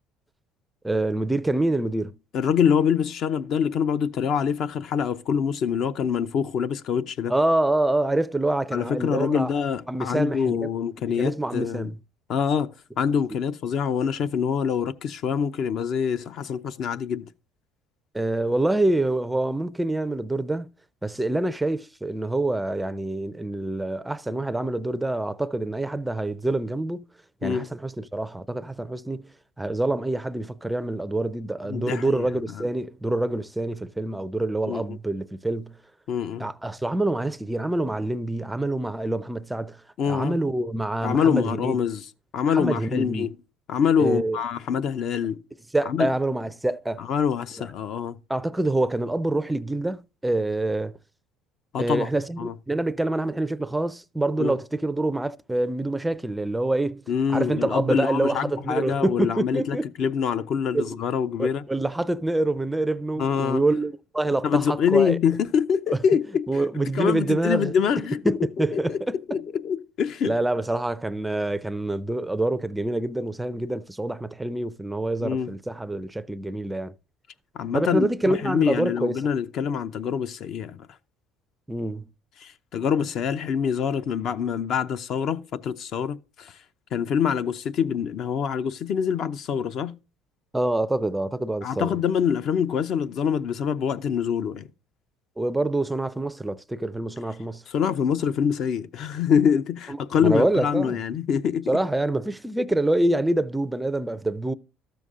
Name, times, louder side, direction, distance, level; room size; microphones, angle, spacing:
voice 1, 0.8-2.2 7.3-9.5 9.9-10.7 11.2-11.9 18.1-20.7 21.0-27.1 27.4-29.3 29.6-35.8 36.4-41.8 42.5-43.3 44.0-44.4 45.7-47.1 47.6-47.7 48.3-50.9 51.8-57.0 57.3-59.9 60.7-61.0 61.4-65.2 66.5-67.7 68.2-69.2 70.2-76.9 77.7-79.1 81.7-82.1 90.5-91.9 95.4-97.6 100.2-101.0 101.7-104.5, right 2 dB, 5° right, 0.4 m, -26 dB
voice 2, 2.3-7.3 8.7-11.9 12.3-17.3 27.4-27.7 31.7-32.3 32.5-32.7 34.7-35.0 36.1-36.5 40.0-40.4 41.0-42.1 42.3-43.3 43.7-45.4 45.9-46.1 47.0-48.2 51.7-52.1 52.4-52.5 54.4-54.5 57.1-61.7 63.2-63.6 64.4-66.6 66.9-70.3 75.2-75.5 77.5-80.8 82.4-86.6 86.9-90.0 91.6-94.6 97.7-101.8, left 7 dB, 55° left, 0.6 m, -25 dB
12.5 x 6.9 x 3.7 m
cardioid pair, 110°, 0 cm